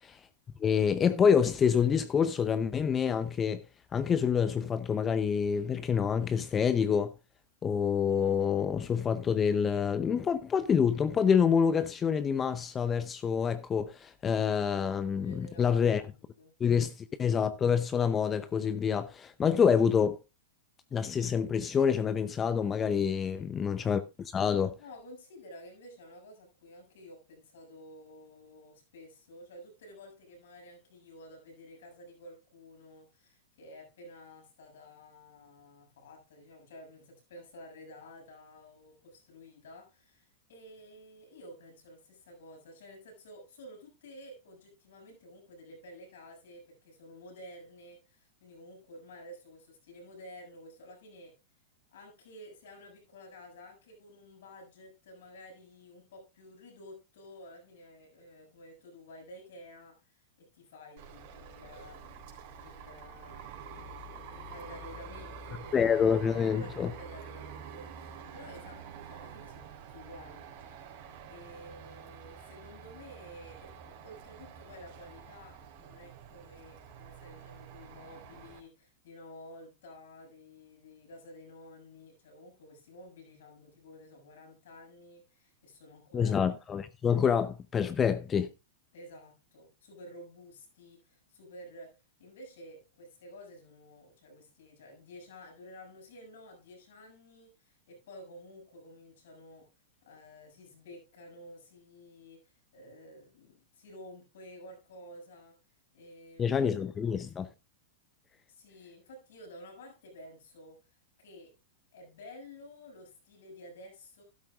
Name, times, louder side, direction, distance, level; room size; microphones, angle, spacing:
voice 1, 0.6-3.6 3.9-7.1 7.6-16.0 16.6-16.9 17.2-20.2 20.9-24.8 65.7-66.9 86.1-88.5 106.4-107.5, left 7 dB, 25° left, 0.6 m, -27 dB
voice 2, 15.2-16.9 23.3-23.5 24.8-51.3 51.9-62.3 62.6-65.9 66.3-70.5 71.3-86.5 88.9-99.7 100.0-105.6 105.9-106.6 108.5-111.5 111.9-114.2, left 1 dB, 70° left, 6.9 m, -51 dB
sound 1, 61.0-78.6, right 6 dB, 60° right, 3.8 m, -47 dB
12.5 x 12.0 x 2.4 m
hypercardioid pair, 110°, 0 cm